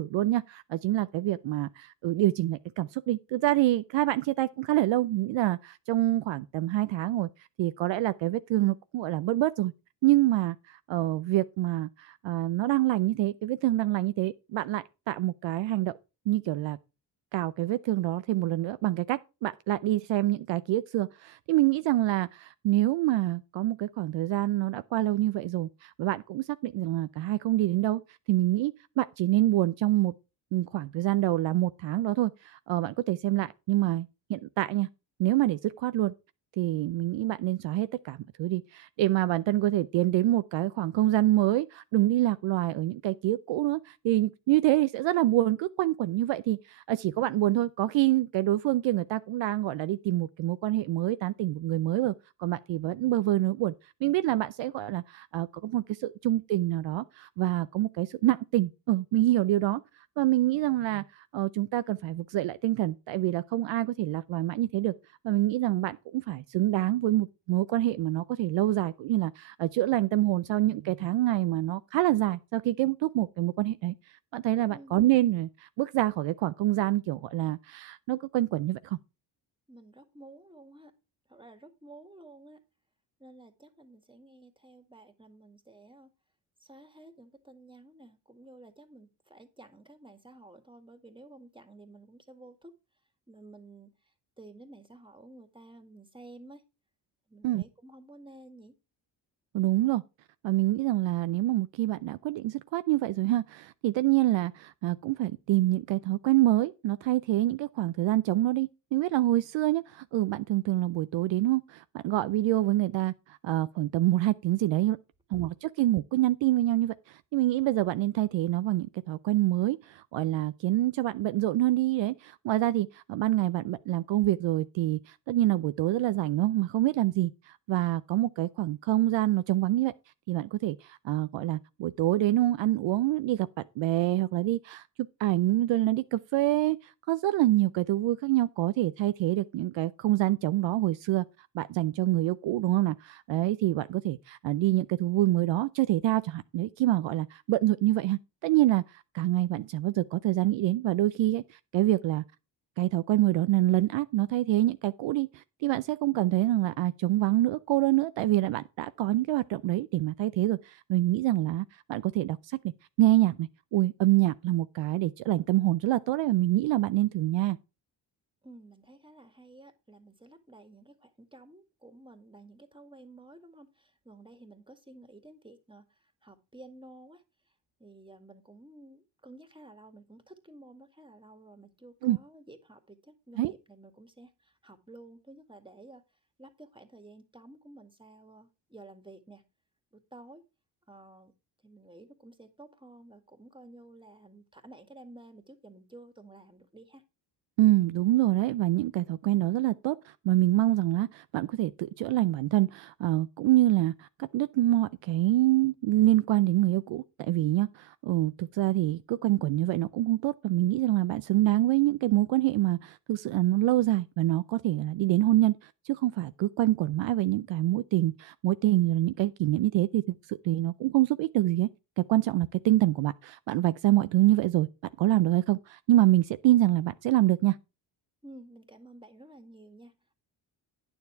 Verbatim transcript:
luôn nha. Đó chính là cái việc mà, ừ, điều chỉnh lại cái cảm xúc đi. Thực ra thì hai bạn chia tay cũng khá là lâu, mình nghĩ là trong khoảng tầm hai tháng rồi, thì có lẽ là cái vết thương nó cũng, gọi là, bớt bớt rồi. Nhưng mà, ờ, việc mà, ờ, nó đang lành như thế, cái vết thương đang lành như thế, bạn lại tạo một cái hành động như kiểu là cào cái vết thương đó thêm một lần nữa bằng cái cách bạn lại đi xem những cái ký ức xưa. Thì mình nghĩ rằng là nếu mà có một cái khoảng thời gian nó đã qua lâu như vậy rồi, và bạn cũng xác định rằng là cả hai không đi đến đâu, thì mình nghĩ bạn chỉ nên buồn trong một, ừm, khoảng thời gian đầu là một tháng đó thôi. Ờ, bạn có thể xem lại, nhưng mà hiện tại nha, nếu mà để dứt khoát luôn thì mình nghĩ bạn nên xóa hết tất cả mọi thứ đi, để mà bản thân có thể tiến đến một cái khoảng không gian mới, đừng đi lạc loài ở những cái ký ức cũ nữa. Thì như thế thì sẽ rất là buồn, cứ quanh quẩn như vậy thì, ờ, chỉ có bạn buồn thôi, có khi cái đối phương kia người ta cũng đang, gọi là, đi tìm một cái mối quan hệ mới, tán tỉnh một người mới rồi, còn bạn thì vẫn bơ vơ nỗi buồn. Mình biết là bạn sẽ, gọi là, ờ, có một cái sự chung tình nào đó và có một cái sự nặng tình, ừ, mình hiểu điều đó. Và mình nghĩ rằng là, ờ, chúng ta cần phải vực dậy lại tinh thần, tại vì là không ai có thể lạc loài mãi như thế được. Và mình nghĩ rằng bạn cũng phải xứng đáng với một mối quan hệ mà nó có thể lâu dài, cũng như là, ờ, chữa lành tâm hồn sau những cái tháng ngày mà nó khá là dài sau khi kết thúc một cái mối quan hệ đấy. Bạn thấy là bạn có nên là bước ra khỏi cái khoảng không gian, kiểu, gọi là, nó cứ quanh quẩn như vậy không? Mình rất muốn luôn á, thật ra là rất muốn luôn á. Nên là chắc là mình sẽ nghe theo bạn là mình sẽ, ơ, xóa hết những cái tin nhắn nè, cũng như là chắc mình phải chặn các mạng xã hội thôi, bởi vì nếu không chặn thì mình cũng sẽ vô thức mà mình tìm đến mạng xã hội của người ta mình xem ấy, mình Ừm. nghĩ cũng không có nên nhỉ? Ờ, đúng rồi. Và mình nghĩ rằng là nếu mà một khi bạn đã quyết định dứt khoát như vậy rồi ha, thì tất nhiên là, à, cũng phải tìm những cái thói quen mới, nó thay thế những cái khoảng thời gian trống đó đi. Mình biết là hồi xưa nhá, ừ, bạn thường thường là buổi tối đến, đúng không? Bạn gọi video với người ta, ờ, khoảng tầm một hai tiếng gì đấy, hoặc là trước khi ngủ cứ nhắn tin với nhau như vậy. Thì mình nghĩ bây giờ bạn nên thay thế nó bằng những cái thói quen mới, gọi là, khiến cho bạn bận rộn hơn đi đấy. Ngoài ra thì, ờ, ban ngày bạn bận làm công việc rồi thì tất nhiên là buổi tối rất là rảnh, đúng không? Mà không biết làm gì và có một cái khoảng không gian nó trống vắng như vậy, thì bạn có thể, ờ, gọi là, buổi tối đến, đúng không? Ăn uống, đi gặp bạn bè hoặc là đi chụp ảnh, rồi là đi cà phê. Có rất là nhiều cái thú vui khác nhau có thể thay thế được những cái không gian trống đó hồi xưa bạn dành cho người yêu cũ, đúng không nào? Đấy, thì bạn có thể, à, đi những cái thú vui mới đó, chơi thể thao chẳng hạn. Đấy, khi mà, gọi là, bận rộn như vậy ha, tất nhiên là cả ngày bạn chẳng bao giờ có thời gian nghĩ đến và đôi khi ấy, cái việc là cái thói quen mới đó nó lấn át, nó thay thế những cái cũ đi, thì bạn sẽ không cảm thấy rằng là, à, trống vắng nữa, cô đơn nữa, tại vì là bạn đã có những cái hoạt động đấy để mà thay thế rồi. Mình nghĩ rằng là bạn có thể đọc sách này, nghe nhạc này, ôi, âm nhạc là một cái để chữa lành tâm hồn rất là tốt đấy, và mình nghĩ là bạn nên thử nha. Ừm, mình thấy khá là hay á, là mình sẽ lấp đầy những cái khoảng trống của mình bằng những cái thói quen mới, đúng không? Gần đây thì mình có suy nghĩ đến việc, ờ, học piano á, thì, ờ, mình cũng cân nhắc khá là lâu, mình cũng thích cái môn đó khá là lâu rồi mà chưa Ừm, có dịp học, thì chắc nhân đấy. dịp này mình cũng sẽ học luôn. Thứ nhất là để, ơ, lấp cái khoảng thời gian trống của mình sau, ơ, giờ làm việc nè, buổi tối, ờ, thì mình nghĩ nó cũng sẽ tốt hơn và cũng coi như là thỏa mãn cái đam mê mà trước giờ mình chưa từng làm được đi ha. Ừm, đúng rồi đấy, và những cái thói quen đó rất là tốt và mình mong rằng là bạn có thể tự chữa lành bản thân, ờ, cũng như là cắt đứt mọi cái liên quan đến người yêu cũ. Tại vì nhá, ừ, thực ra thì cứ quanh quẩn như vậy nó cũng không tốt và mình nghĩ rằng là bạn xứng đáng với những cái mối quan hệ mà thực sự là nó lâu dài và nó có thể là đi đến hôn nhân, chứ không phải cứ quanh quẩn mãi với những cái mối tình mối tình rồi là những cái kỷ niệm như thế thì thực sự thì nó cũng không giúp ích được gì ấy. Cái quan trọng là cái tinh thần của bạn, bạn vạch ra mọi thứ như vậy rồi, bạn có làm được hay không? Nhưng mà mình sẽ tin rằng là bạn sẽ làm được nha. Ừm, mình cảm ơn bạn rất là nhiều nha.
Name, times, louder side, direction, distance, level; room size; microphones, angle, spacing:
voice 1, 0.0-7.3 7.6-9.7 10.0-15.9 16.3-16.8 17.3-28.0 28.3-30.1 30.5-34.9 35.2-36.1 36.6-52.1 52.4-53.7 54.0-59.8 60.2-64.9 65.2-73.9 74.3-79.0 97.4-97.6 99.5-100.0 100.4-113.1 113.4-115.0 115.3-129.9 130.3-133.5 133.8-134.8 135.2-141.2 141.5-151.4 151.7-152.2 152.8-162.4 163.0-167.6 182.0-182.2 183.4-183.5 197.6-200.0 200.2-220.0 220.3-221.7 222.0-224.7 225.0-227.6, right 15 dB, 70° right, 0.6 m, -26 dB
voice 2, 74.7-75.1 79.7-80.9 81.3-82.6 83.2-86.1 86.6-92.7 93.3-96.6 97.3-98.7 168.4-177.5 177.8-186.0 186.4-189.4 189.9-190.4 190.9-191.3 191.6-197.0 228.2-229.9, right 2 dB, 10° right, 2.0 m, -52 dB
9.2 x 7.0 x 4.6 m
cardioid pair, 70°, 46 cm